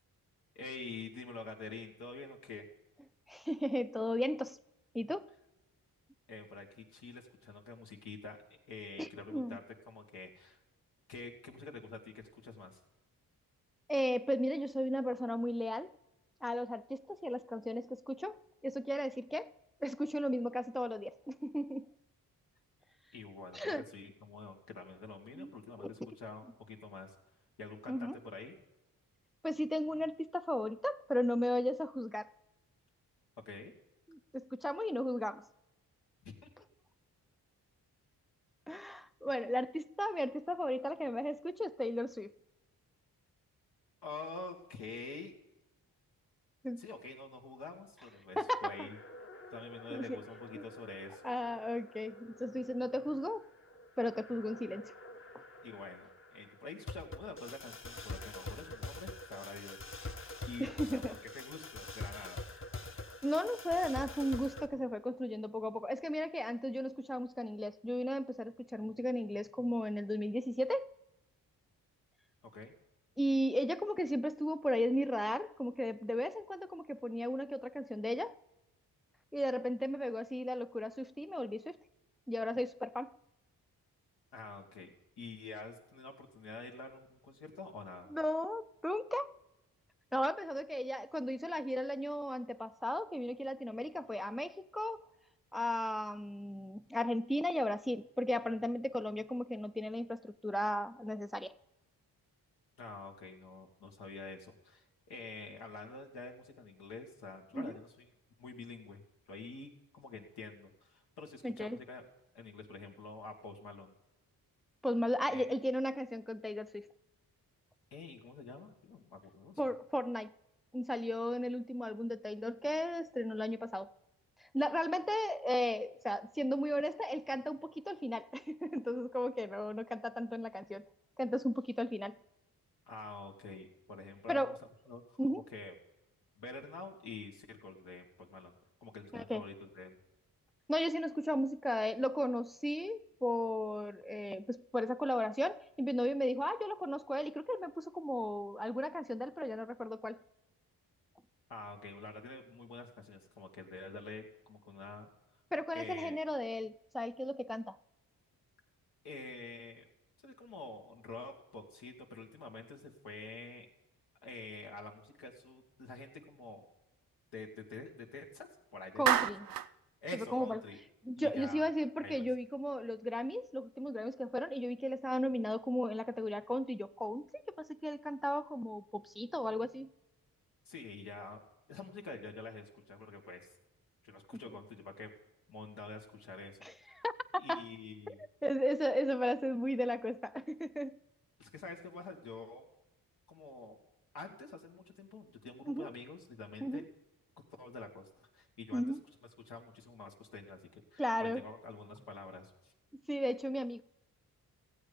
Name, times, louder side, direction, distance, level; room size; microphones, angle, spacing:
voice 1, 0.6-2.7 6.3-8.4 8.7-10.6 11.1-12.8 23.1-27.1 27.6-28.6 33.5-33.7 36.2-36.5 44.0-45.3 46.8-49.0 49.5-51.2 55.6-62.4 72.5-72.7 84.3-88.1 102.8-108.1 108.4-112.1 112.3-113.9 115.3-115.4 117.9-119.6 132.9-134.5 134.9-135.7 136.4-138.5 138.8-140.0 151.5-155.1 155.7-156.2 159.0-159.9 160.2-163.7 164.2-166.7 167.3-169.3 170.0-170.8 171.2-171.6 172.0-172.2 180.7-181.4 181.7-183.5 184.0-185.1 185.5-186.6 186.9-187.0 187.4-188.2 191.4-192.7 193.3-193.8 194.1-196.8 197.6-198.8 199.4-200.6 200.9-202.7, left 3 dB, 85° left, 1.8 m, -48 dB
voice 2, 3.3-4.6 4.9-5.3 9.0-9.6 13.9-15.9 16.4-19.5 19.8-21.9 23.5-23.8 25.3-25.5 25.8-25.9 27.9-28.2 29.4-32.3 34.1-35.4 38.7-42.3 46.6-46.8 48.4-48.9 49.9-50.2 50.6-50.7 51.2-53.5 54.0-54.9 60.6-61.2 63.2-70.9 73.2-78.4 79.3-81.8 82.3-83.1 88.1-89.3 90.1-95.0 95.5-101.5 107.5-107.8 111.4-111.8 114.8-116.9 119.6-120.3 120.7-123.9 124.4-130.9 131.2-132.2 134.3-134.6 135.2-135.4 139.1-139.4 140.7-150.2 155.5-157.8 169.0-169.5 170.1-170.6 171.1-179.9 184.3-184.4 186.6-187.1 187.5-187.6 188.1-188.2 188.4-191.0 195.7-195.9 196.6-196.9 198.7-199.0 201.0-201.4 203.1-203.8, equal, ahead, 0.4 m, -35 dB
sound 1, 48.6-64.7, left 2 dB, 30° left, 1.0 m, -46 dB
Clapping, 169.1-169.7, right 10 dB, 60° right, 0.6 m, -29 dB
14.5 x 8.3 x 5.1 m
cardioid pair, 65°, 39 cm